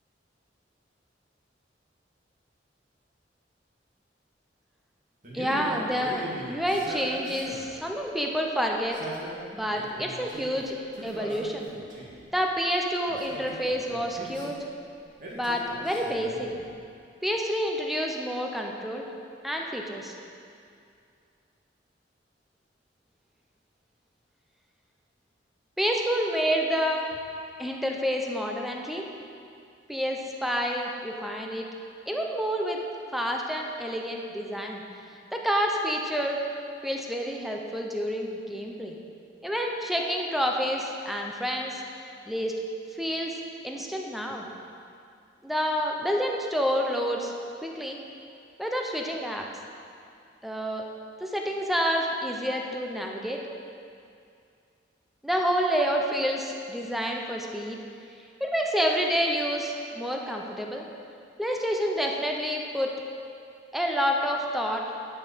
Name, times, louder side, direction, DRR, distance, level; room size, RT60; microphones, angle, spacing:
Male speech man speaking, 5.2-7.8 8.8-10.5 10.9-12.2 13.1-14.6 15.2-16.7, right 1 dB, 50° right, 2.3 m, -40 dB
voice 1, 5.3-6.2 6.5-9.0 9.5-11.7 12.3-14.6 15.3-16.5 17.2-19.0 19.4-20.1 25.8-27.1 27.6-29.1 29.9-31.7 32.1-32.9 33.1-34.8 35.3-36.4 36.8-39.0 39.4-41.8 42.3-42.5 42.9-43.4 43.6-44.5 45.4-47.3 47.6-48.0 48.6-49.5 50.4-50.8 51.2-53.4 55.2-57.8 58.4-60.9 61.4-62.9 63.7-64.8, equal, ahead, 0 dB, 0.8 m, -28 dB
11.0 x 5.6 x 6.2 m, 2.4 s
head